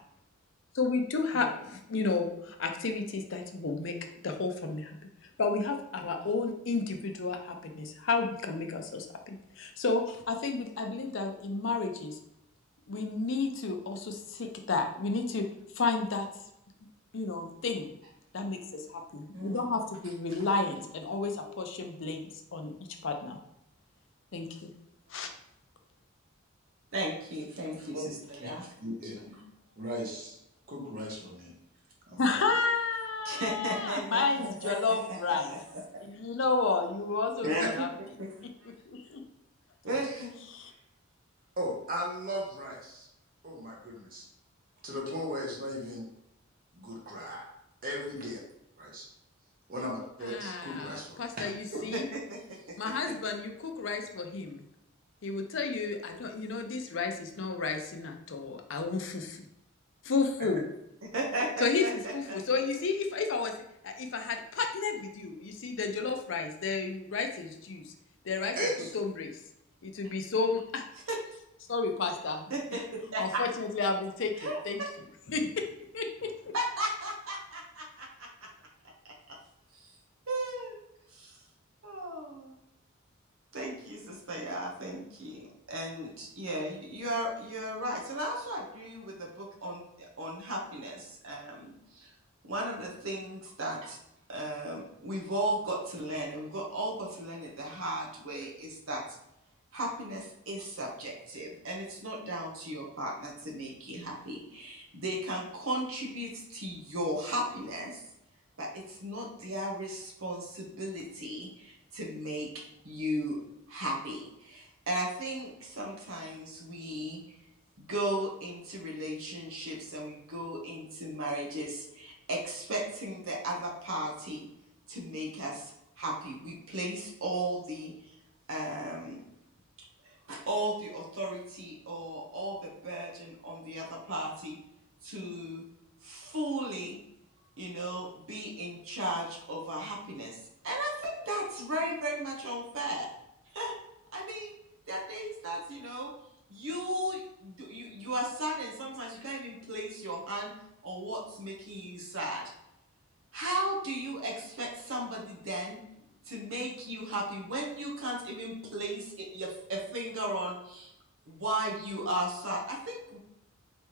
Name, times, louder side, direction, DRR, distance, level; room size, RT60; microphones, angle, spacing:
voice 1, 0.7-3.9 4.2-4.9 5.4-12.2 12.9-15.5 15.7-16.3 17.1-17.9 18.3-22.2 22.5-22.7 23.0-23.4 24.3-24.7 25.1-25.3 32.2-35.5 36.0-37.9 38.9-39.2 40.5-40.7 50.2-52.1 52.8-54.6 55.2-59.4 60.0-60.6 61.6-63.5 63.8-67.9 68.2-68.6 68.9-69.3 69.8-70.8 71.7-72.5 73.2-74.3 74.6-74.8 75.3-75.6 75.9-76.5, left 4 dB, 65° left, 5 dB, 0.6 m, -32 dB
voice 2, 19.3-19.8 20.7-20.8 26.9-29.4 33.2-35.2 35.5-36.0 37.4-38.3 38.6-38.7 39.8-40.3 48.1-48.2 51.7-52.8 61.0-62.4 71.1-71.2 72.5-73.4 74.4-74.9 76.5-78.5 79.0-79.4 79.7-79.9 80.3-80.8 81.1-81.4 81.8-82.6 83.5-92.1 92.4-94.0 94.3-99.0 99.7-108.0 108.6-113.4 113.7-117.2 117.8-124.5 124.9-125.7 126.0-127.9 128.5-129.2 130.3-134.6 135.0-135.6 136.0-137.0 137.6-140.4 140.6-143.1 143.5-143.7 144.1-144.6 144.9-146.1 146.5-150.5 150.8-152.5 153.3-155.8 156.2-160.9 161.3-163.2, right 1 dB, 85° right, -1 dB, 1.1 m, -36 dB
voice 3, 28.8-29.2 29.8-30.4 30.7-31.5 32.1-32.4 37.6-37.7 41.6-43.1 43.4-44.3 44.8-46.1 46.7-47.4 47.8-48.4 48.8-49.0 49.7-51.5 51.8-51.9 68.6-68.9, equal, 45° right, -1 dB, 1.1 m, -37 dB
4.3 x 3.4 x 3.0 m, 0.80 s
head